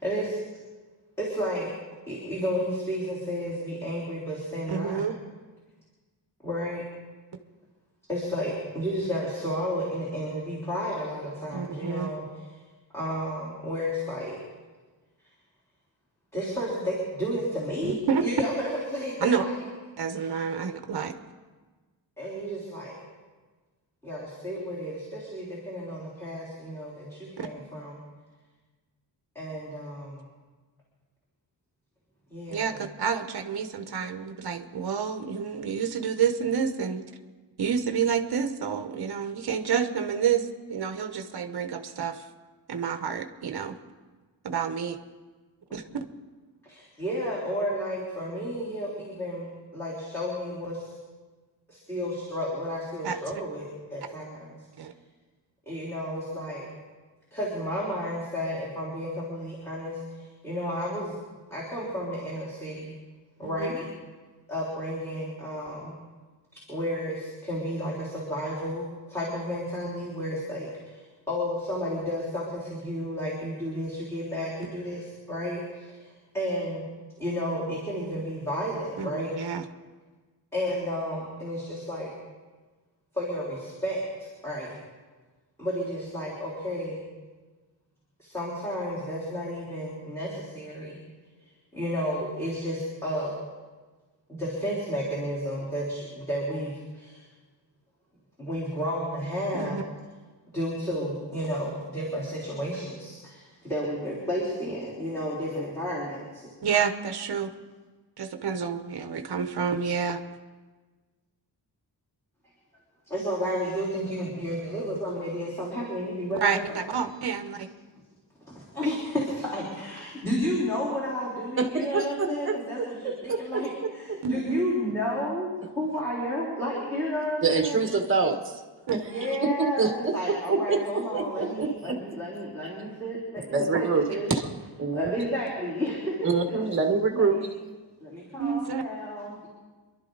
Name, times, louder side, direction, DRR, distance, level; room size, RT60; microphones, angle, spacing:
voice 1, 0.0-0.4 1.2-1.7 2.1-5.0 6.4-6.8 8.1-12.3 12.9-14.3 16.3-17.9 18.2-19.6 20.1-20.3 22.2-23.0 24.0-28.0 29.4-30.3 32.3-32.8 46.6-49.5 49.7-50.9 51.7-54.5 55.7-56.7 57.3-61.1 61.5-63.0 63.4-63.9 64.5-66.0 66.7-76.8 77.2-79.3 80.5-82.1 83.1-84.7 85.6-87.0 88.2-91.0 91.7-93.3 94.3-97.3 98.4-99.8 100.5-106.5 113.1-116.8 118.4-125.5 125.8-128.0 129.0-134.3 134.9-136.6 137.2-137.5 138.0-139.5, equal, 5° left, -6 dB, 3.7 m, -32 dB
voice 2, 4.7-5.1 11.5-12.1 17.8-18.2 19.2-19.4 20.0-21.1 27.4-27.5 32.5-37.0 37.6-42.2 42.7-43.8 44.4-45.0 45.7-46.0 53.0-53.2 54.8-54.9 63.4-63.7 79.0-79.6 99.6-99.8 106.6-107.5 108.2-110.2 116.3-117.7 124.2-124.6 128.9-129.0 134.1-134.2 138.4-138.8, right 7 dB, 60° right, 7 dB, 1.1 m, -29 dB
voice 3, 121.6-122.0 122.4-123.6 127.4-128.6 128.9-132.0 133.5-134.0 134.3-134.5 134.8-135.2 136.2-137.4, right 4 dB, 30° right, 3 dB, 1.5 m, -26 dB
28.0 x 11.5 x 4.0 m, 1.3 s
wide cardioid pair, 170°, 43 cm